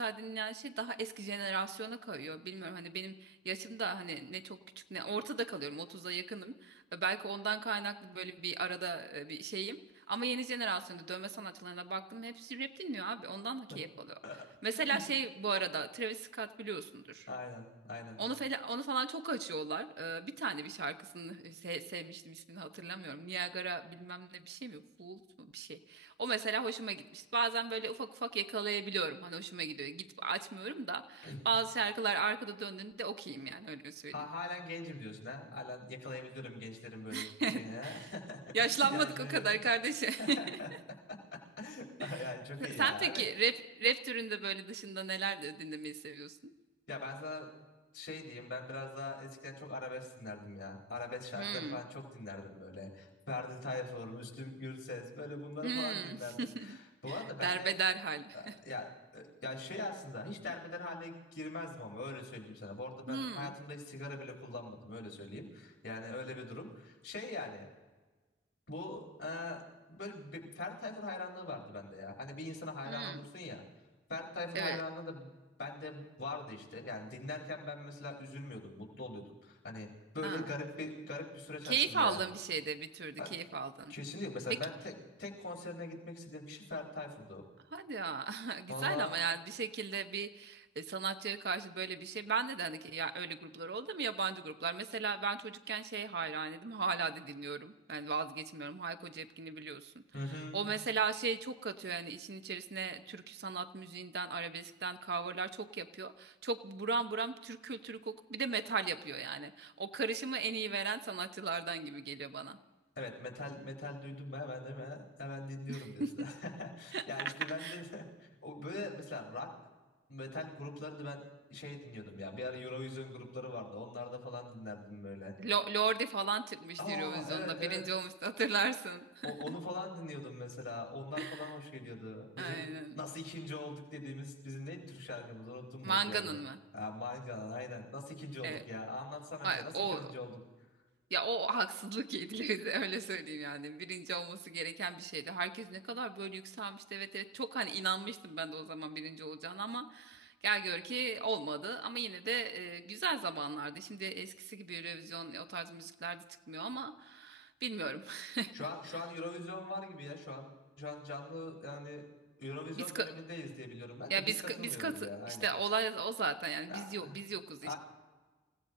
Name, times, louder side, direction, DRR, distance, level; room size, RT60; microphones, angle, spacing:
voice 1, 0.0-4.6 4.9-14.1 14.6-17.3 18.2-34.3 37.1-38.1 38.5-40.6 42.0-42.2 42.6-46.5 51.3-51.8 55.6-56.8 57.1-58.5 63.1-63.5 72.9-73.2 74.5-74.8 80.2-80.5 81.6-83.9 87.7-100.0 100.3-112.6 115.7-116.3 116.9-117.0 117.6-117.8 125.4-129.6 131.2-131.5 132.4-133.0 135.8-136.6 138.4-138.6 139.4-140.0 141.1-158.5 162.8-163.1 164.1-167.7, right 5 dB, 60° right, 10 dB, 0.8 m, -37 dB
voice 2, 17.3-18.2 31.2-31.4 34.1-37.2 37.5-38.4 38.7-39.6 40.2-40.7 41.6-43.2 46.9-47.5 47.9-57.7 58.3-67.7 68.7-69.6 69.9-73.6 74.1-75.3 75.6-79.9 80.1-82.3 83.2-83.4 83.9-87.4 88.7-89.1 100.1-100.6 113.0-119.5 120.1-121.2 121.5-125.3 126.8-127.8 129.2-132.6 133.0-136.4 136.7-140.3 158.5-160.5 160.8-162.0 162.4-165.5 166.7-167.1 167.6-167.8, left 2 dB, 80° left, -2 dB, 4.2 m, -42 dB
28.0 x 17.0 x 2.7 m, 1.3 s
head